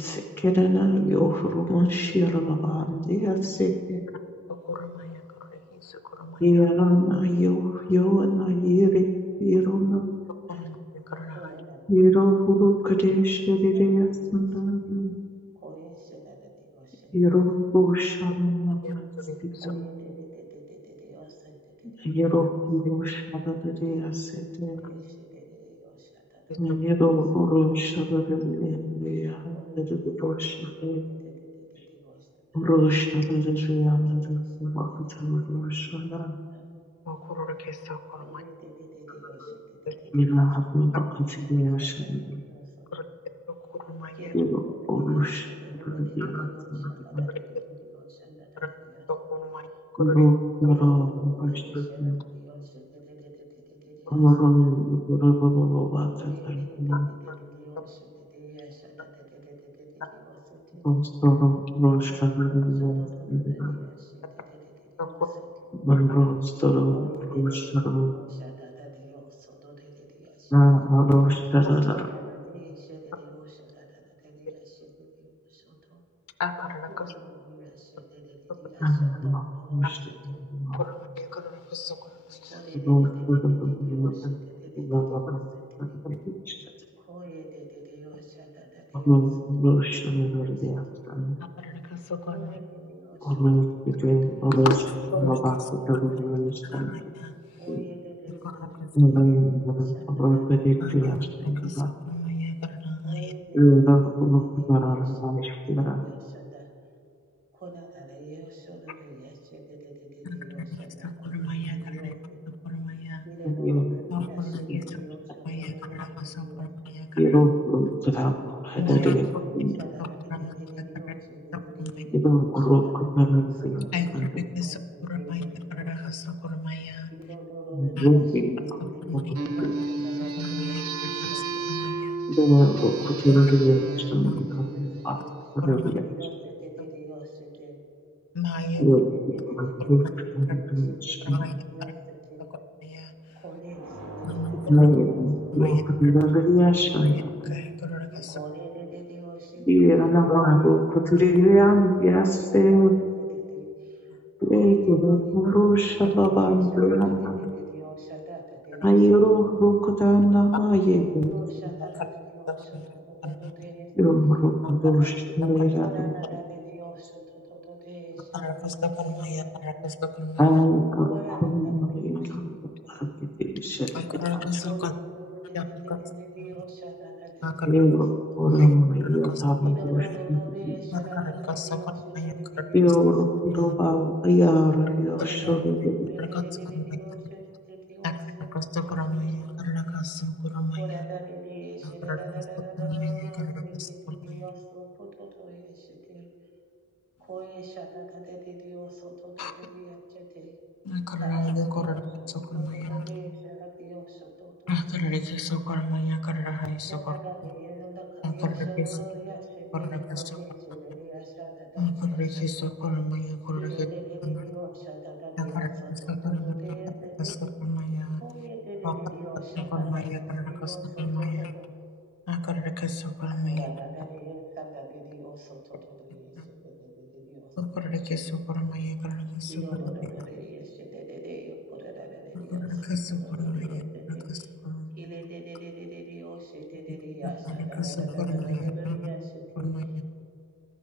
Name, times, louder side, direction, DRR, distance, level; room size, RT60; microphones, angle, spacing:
voice 1, 0.0-4.0 6.4-9.1 9.4-10.1 11.9-15.2 17.1-19.0 19.6-19.9 22.0-24.8 26.6-31.1 32.5-36.4 40.1-41.0 41.5-42.4 44.3-44.6 44.9-45.5 45.9-47.3 50.0-50.3 50.6-52.2 54.1-57.1 60.8-63.8 65.7-67.1 67.3-68.1 70.5-72.0 78.8-79.4 79.7-80.0 80.5-80.8 82.7-84.4 84.8-85.4 86.0-86.2 86.5-86.6 88.9-91.4 93.2-94.7 95.2-95.6 95.9-96.9 97.7-97.8 99.0-101.9 103.5-106.1 113.4-114.0 114.7-114.8 117.2-119.2 119.5-119.7 122.1-124.3 127.7-128.6 129.1-129.2 132.4-135.2 135.7-135.8 138.8-140.0 140.4-141.4 144.7-147.2 147.4-147.6 149.7-152.9 154.4-157.5 158.8-161.4 164.0-166.2 170.4-172.5 172.9-173.1 173.4-173.9 177.7-178.1 178.4-180.4 180.6-180.8 182.7-183.3 183.6-185.9, equal, 10° left, 3 dB, 0.4 m, -22 dB
voice 2, 4.5-6.6 10.5-10.8 11.1-11.6 18.8-18.9 19.3-19.7 22.4-22.5 37.1-38.4 39.9-40.0 42.9-43.0 43.5-44.3 49.3-49.7 50.0-50.3 56.9-57.0 57.3-57.4 65.0-65.3 65.9-66.0 76.4-77.1 80.7-82.6 91.6-92.6 94.6-95.7 96.6-97.4 98.3-99.0 100.8-103.3 110.3-110.4 110.7-112.1 112.5-113.3 114.1-115.0 115.4-117.4 118.8-119.2 120.0-120.5 121.8-121.9 123.9-125.4 125.7-127.1 128.0-128.1 129.1-129.7 130.2-130.8 131.2-132.2 133.3-133.5 134.2-134.4 135.6-135.9 138.3-138.9 139.8-139.9 141.3-141.5 142.8-143.1 144.2-144.9 145.5-146.1 147.0-148.4 156.0-156.1 161.8-162.1 162.5-163.5 164.6-164.7 165.4-165.6 168.3-170.6 173.9-174.9 175.5-176.0 176.4-176.5 177.4-177.7 178.4-178.7 179.0-179.4 180.0-180.2 180.9-181.8 182.1-182.3 183.5-183.7 185.4-185.9 186.2-186.4 186.7-186.8 188.0-191.0 191.8-192.4 192.8-193.5 193.8-194.4 199.4-199.5 200.8-202.0 202.3-203.0 204.7-207.1 208.2-209.0 209.7-210.4 211.8-213.9 214.2-214.4 215.4-216.8 217.2-218.2 218.8-218.9 219.6-221.5 222.3-223.7 226.4-226.5 227.6-229.6 230.0-230.1 232.5-234.4 234.6-234.9 237.2-239.0 239.6-240.0, left 2 dB, 80° left, 11 dB, 0.5 m, -32 dB
voice 3, 11.3-11.8 12.1-12.4 12.8-14.4 15.6-17.3 19.6-22.0 24.7-26.7 29.5-30.6 30.9-32.3 34.0-36.1 36.5-36.6 38.2-39.9 40.2-40.4 41.3-43.1 44.2-48.6 48.9-49.0 50.7-54.2 56.1-61.1 61.9-65.2 66.9-70.8 71.9-76.0 76.9-80.5 82.5-84.4 84.6-85.9 87.1-89.2 89.9-91.0 92.3-94.5 95.8-96.5 97.6-98.8 99.1-101.7 103.0-104.1 104.4-106.7 107.5-111.1 111.4-112.4 113.2-116.7 117.1-117.2 118.8-122.9 123.2-126.1 127.1-131.9 132.8-137.8 138.7-142.5 143.3-146.8 148.1-153.7 154.5-155.3 156.2-159.2 159.5-159.6 160.6-162.7 163.1-163.9 164.2-164.4 165.8-168.5 169.1-169.3 169.7-169.8 171.0-172.1 172.4-173.1 174.6-177.5 177.8-178.0 178.4-178.5 179.6-181.2 181.5-181.9 182.2-183.6 185.1-187.4 187.7-188.1 188.4-188.5 188.9-189.3 190.8-196.3 197.3-200.5 201.2-202.3 202.5-204.7 205.0-205.3 206.9-211.8 212.3-212.4 213.6-217.4 218.2-220.0 220.5-221.7 223.4-227.5 229.5-232.7 233.2-234.3 235.0-239.7, right 2 dB, 40° right, 2 dB, 1.2 m, -43 dB
sound 1, 129.4-135.4, right 3 dB, 70° right, 0.5 m, -33 dB
sound 2, 143.6-148.4, right 1 dB, 85° right, 1.2 m, -43 dB
13.5 x 5.1 x 4.8 m, 2.5 s
head